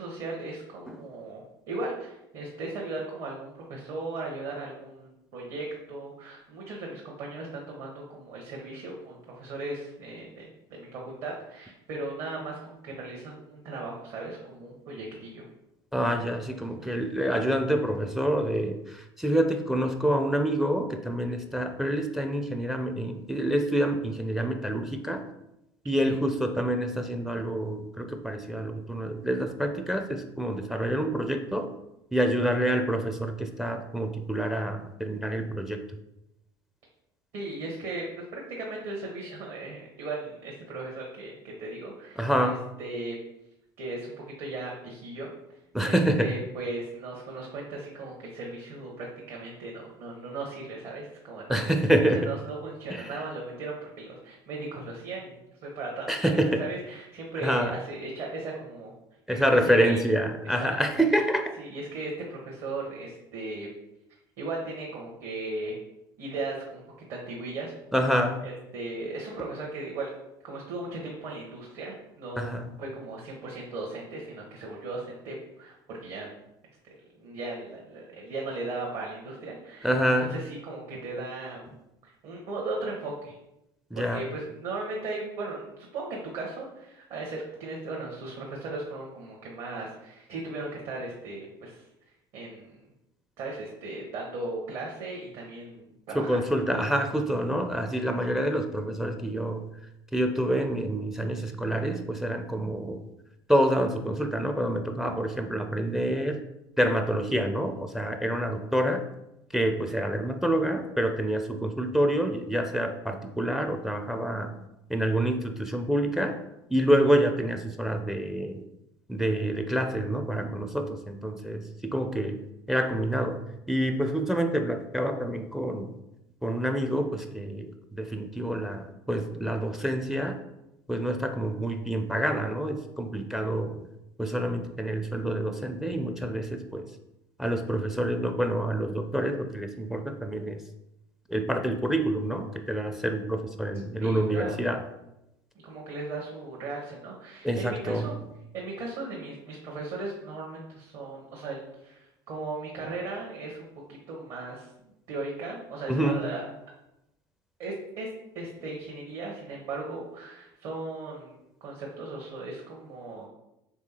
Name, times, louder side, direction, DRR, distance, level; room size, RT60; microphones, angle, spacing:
voice 1, 0.0-15.4 16.8-16.9 26.1-26.2 37.3-43.2 43.8-45.3 45.8-51.6 51.9-56.2 56.6-58.9 59.3-60.0 60.6-60.7 61.1-61.2 61.6-63.7 64.4-65.8 66.2-66.8 67.1-67.7 68.4-70.1 70.4-72.5 72.8-76.4 77.2-79.9 80.2-81.7 82.2-83.4 83.9-91.8 92.3-92.7 93.4-96.4 144.0-144.6 145.6-148.1 148.5-156.4 157.6-158.1 158.3-163.3, right 2 dB, 50° right, -2 dB, 0.9 m, -37 dB
voice 2, 15.9-25.2 25.9-31.7 32.1-35.8 42.2-42.7 45.7-46.3 51.5-52.3 52.9-53.2 56.1-56.6 57.4-57.8 59.3-61.6 67.9-68.5 72.4-72.7 79.8-80.3 83.9-84.3 96.1-99.7 100.1-103.0 103.5-106.4 106.8-109.0 109.5-114.5 114.9-116.4 116.7-118.6 119.1-122.4 122.7-123.4 123.7-126.0 126.4-130.4 130.9-133.8 134.2-136.9 137.4-140.6 141.3-144.8 147.4-148.1 155.9-156.2, right 1 dB, 5° right, 6 dB, 0.4 m, -27 dB
4.7 x 3.3 x 2.8 m, 0.88 s
figure-of-eight pair, 65°, 13 cm